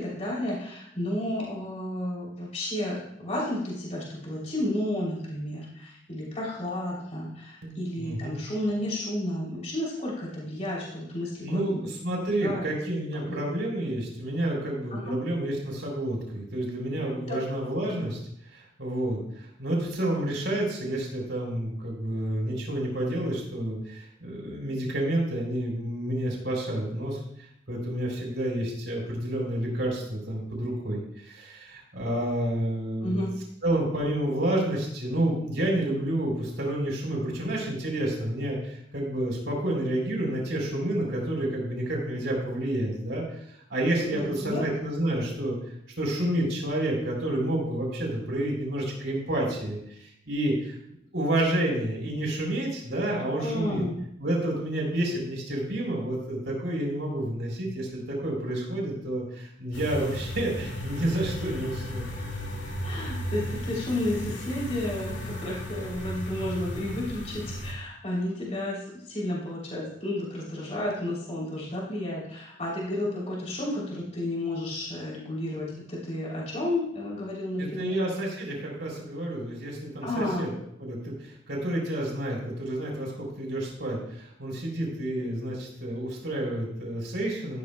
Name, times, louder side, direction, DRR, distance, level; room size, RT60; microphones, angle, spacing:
voice 1, 0.0-11.8 12.4-12.6 13.1-13.4 14.9-15.2 17.3-17.4 33.0-33.3 44.0-44.6 53.4-53.9 62.8-77.9 80.0-80.4, left 1 dB, 35° left, -5 dB, 3.2 m, -32 dB
voice 2, 7.6-8.4 11.4-18.2 18.5-27.2 27.7-33.2 33.6-43.2 43.7-45.6 46.0-50.7 51.1-53.8 54.2-62.1 77.6-80.5 80.8-87.6, right 1 dB, 65° right, -1 dB, 4.2 m, -29 dB
sound 1, 59.7-67.7, equal, 75° left, 2.3 m, -35 dB
13.5 x 11.5 x 2.3 m, 0.73 s
head